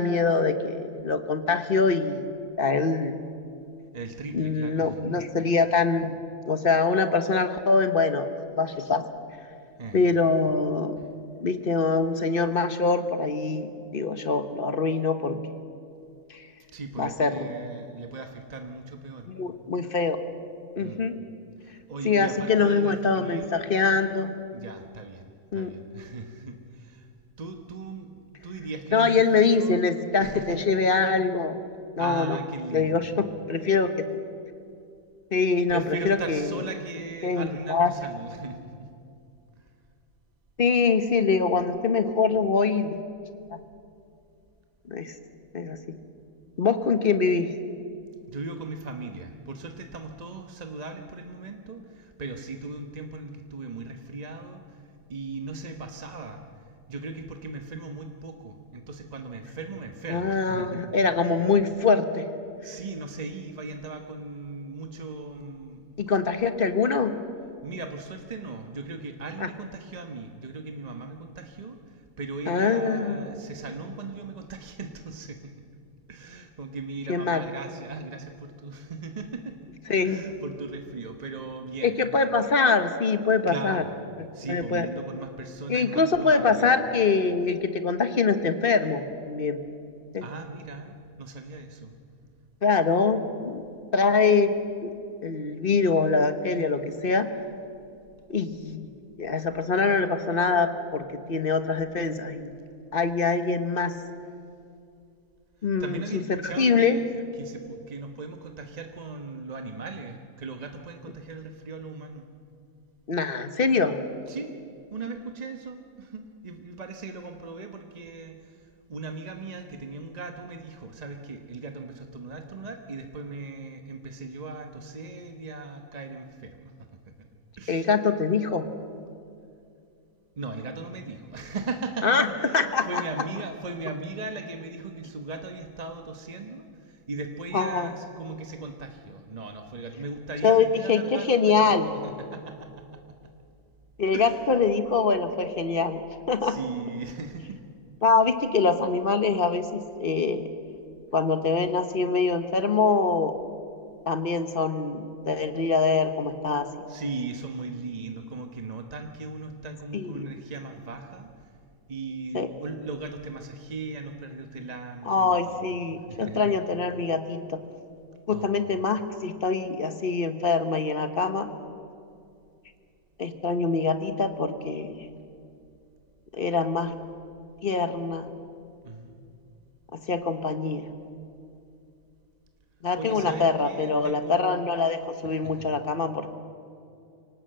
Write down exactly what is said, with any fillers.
miedo de que lo contagio y a él el triple, no, claro. no sería tan, o sea, una persona joven, bueno, vaya y pasa, eh. pero, viste, un señor mayor, por ahí, digo yo, lo arruino porque, sí, porque va a ser le puede afectar mucho peor. Muy, muy feo. Uh-huh. Oye, sí, así que nos hemos estado mensajeando. Ya, está bien, está mm. bien. ¿Tú, tú, tú dirías que... No, y él me dice, necesitas que te lleve algo. No, ah, no, le digo yo, prefiero que... Sí, no, prefiero, prefiero estar que... sola que, que arruinar. Sí, sí, le digo, cuando esté mejor lo voy... Es, es así. ¿Vos con quién vivís? Yo vivo con mi familia. Por suerte estamos todos saludables por el momento, pero sí tuve un tiempo en el que estuve muy resfriado y no se me pasaba. Yo creo que es porque me enfermo muy poco. Entonces cuando me enfermo, me enfermo. Ah, era como muy fuerte. Sí, no sé, iba y andaba con mucho... ¿Y contagiaste alguno? Mira, por suerte no. Yo creo que alguien ah. me contagió a mí. Yo creo que mi mamá me contagió, pero ella ah. se sanó cuando yo me contagié, entonces... Como que mira, mamá, gracias, gracias por tu... sí. por tu resfrío, pero bien. Es que puede pasar, sí, puede pasar. Claro. Sí, puede, puede. Por más personas, e incluso puede pasar que el que te contagie no esté enfermo. Bien. ¿Sí? Ah, mira, no sabía eso. Claro, trae el virus o la bacteria, lo que sea, y a esa persona no le pasó nada porque tiene otras defensas. Hay alguien más También susceptible. Que, se, que nos podemos contagiar con los animales, que los gatos pueden contagiar el resfrío a los humanos. Nah, ¿en serio? Sí, una vez escuché eso y parece que lo comprobé porque una amiga mía que tenía un gato me dijo, ¿sabes qué? El gato empezó a estornudar, a estornudar y después me empecé yo a toser y a caer enfermo. ¿El gato te dijo? No, el gato no me dijo. ¿Ah? fue, mi amiga, fue mi amiga la que me dijo que su gato había estado tosiendo y después ya ah. como que se contagió. No, no fue el gato. Me gustaría... Yo dije, qué genial. El gato le dijo, bueno, fue genial. Sí. No, viste que los animales a veces, eh, cuando te ven así medio enfermo, también son de ir a ver cómo estás. Sí, son muy lindos, como que notan que uno está como sí. con una energía más baja y sí. los gatos te masajean, los perros te lavan. Ay, sí, yo extraño tener mi gatito. Justamente más si estoy así enferma y en la cama. Extraño mi gatita porque era más tierna, hacía compañía. Ya tengo una perra, pero la perra no la dejo subir mucho a la cama porque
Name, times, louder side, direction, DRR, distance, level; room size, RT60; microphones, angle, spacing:
voice 1, 0.0-2.3 2.6-3.2 4.3-6.1 6.5-8.3 8.6-9.1 9.9-10.9 11.4-15.4 16.3-16.5 17.0-17.5 19.3-20.2 20.8-21.1 22.0-24.3 25.5-25.7 28.9-31.6 32.0-32.4 32.7-34.0 35.3-36.5 37.2-37.9 40.6-43.0 43.5-43.6 44.9-45.1 45.5-46.0 46.6-47.5 60.1-62.2 66.0-67.2 69.4-69.5 72.5-73.2 77.1-77.4 79.9-80.2 81.8-83.8 84.5-84.9 85.7-89.6 90.1-90.3 92.6-93.7 93.9-94.6 94.8-94.9 95.2-97.3 98.3-98.9 99.2-102.5 102.9-103.9 105.6-107.0 113.1-114.0 127.7-128.7 132.0-132.3 132.5-133.0 137.5-137.9 140.4-141.9 144.0-146.6 148.0-150.5 151.1-153.4 154.1-156.7 159.9-160.3 162.3-162.5 165.0-167.6 168.3-171.5 173.2-175.0 176.3-176.9 177.6-178.3 179.9-180.9 182.8-186.3, left 4 dB, 40° left, 9 dB, 1.2 m, -24 dB
voice 2, 3.9-5.0 9.8-10.0 11.0-11.1 16.7-19.3 20.8-21.1 21.6-23.7 24.5-27.1 27.4-29.9 30.2-30.7 32.0-33.1 35.7-38.9 39.6-39.7 48.3-60.8 62.6-66.3 67.6-75.4 76.1-79.6 80.0-82.0 83.5-84.0 84.3-86.7 90.2-91.9 105.8-107.1 107.4-112.3 114.3-114.6 114.9-126.7 127.6-127.9 130.4-143.0 144.1-144.7 146.4-147.6 156.9-161.3 161.9-165.6 166.1-166.6 168.3-168.8 178.8-179.2 183.0-184.6 185.2-185.7, right 3 dB, 30° right, 5 dB, 1.1 m, -38 dB
24.5 x 18.0 x 7.7 m, 2.5 s
omnidirectional pair, 1.6 m